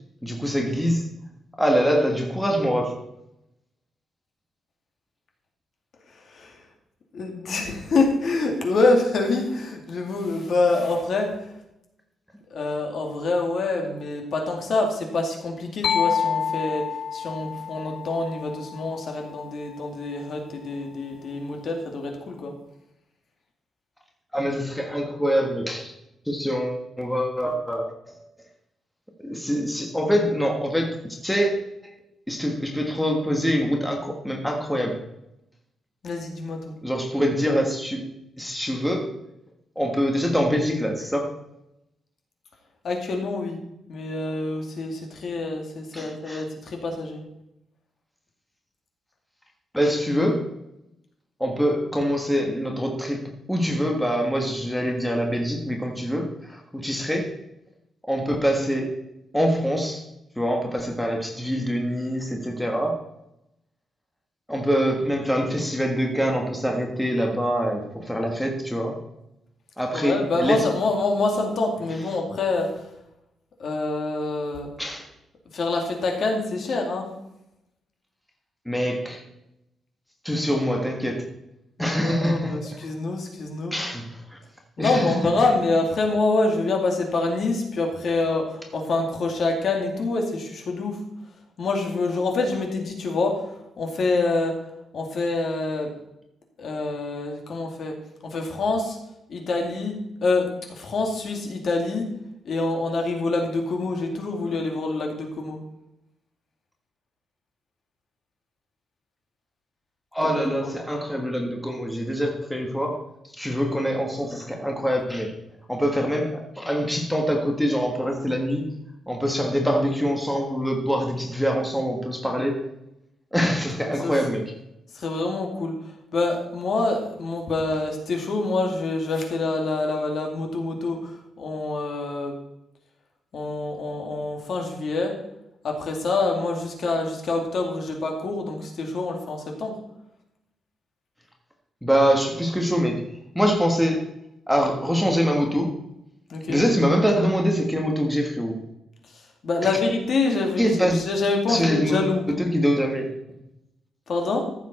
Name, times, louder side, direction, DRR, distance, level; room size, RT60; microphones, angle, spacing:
voice 1, 0.2-1.1 1.6-2.9 24.3-25.9 26.2-28.2 29.2-31.5 32.3-35.0 36.8-38.0 38.4-39.1 39.7-41.3 45.9-46.4 49.7-50.5 51.4-53.2 53.5-57.3 58.1-58.9 59.3-60.0 60.3-63.0 64.5-69.0 69.8-70.6 74.8-75.1 78.6-79.2 80.2-81.2 81.8-82.7 83.7-84.4 84.8-85.2 110.1-113.0 113.3-115.3 115.7-118.6 119.1-122.6 123.3-124.5 141.8-143.0 143.3-144.0 144.5-145.7 146.5-148.6 150.6-151.0 151.5-153.1, equal, ahead, 1 dB, 1.5 m, -24 dB
voice 2, 6.1-6.6 7.1-11.5 12.5-22.5 36.0-36.8 42.8-43.6 43.9-47.2 69.9-72.8 73.6-74.7 75.5-77.1 81.8-83.7 84.8-91.0 91.6-94.6 94.9-95.9 96.6-99.0 99.3-102.1 102.4-105.6 123.9-124.1 124.9-132.4 133.3-135.2 135.6-139.8 146.3-146.6 149.1-152.2 154.1-154.5, left 3 dB, 55° left, 2 dB, 2.3 m, -26 dB
sound 1, 15.8-19.5, left 7 dB, 75° left, 0.5 m, -28 dB
14.5 x 7.3 x 4.3 m, 0.84 s
wide cardioid pair, 150°, 0 cm